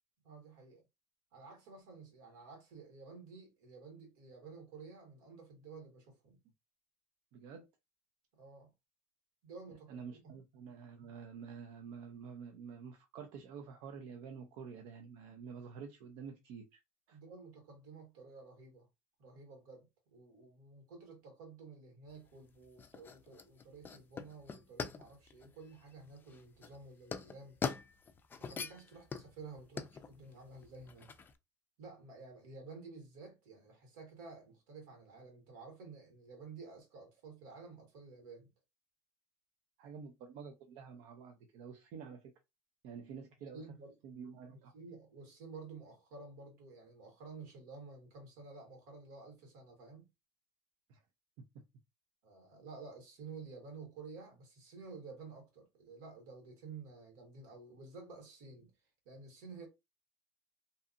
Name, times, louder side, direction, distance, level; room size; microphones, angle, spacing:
voice 1, 0.2-0.8 1.3-6.4 8.3-8.7 9.4-10.3 17.1-18.9 19.2-27.6 28.4-31.1 31.8-38.5 43.5-43.9 44.7-50.1 52.2-58.7 59.0-59.7, right 4 dB, 85° right, 1.5 m, -52 dB
voice 2, 7.3-7.7 9.9-16.8 17.1-17.2 39.8-42.3 42.8-43.8 44.0-44.7 50.9-51.0 51.4-51.6, right 6 dB, 65° right, 0.5 m, -49 dB
sound 1, 22.1-31.3, left 5 dB, 20° left, 0.3 m, -44 dB
2.7 x 2.3 x 2.5 m
supercardioid pair, 115°, 9 cm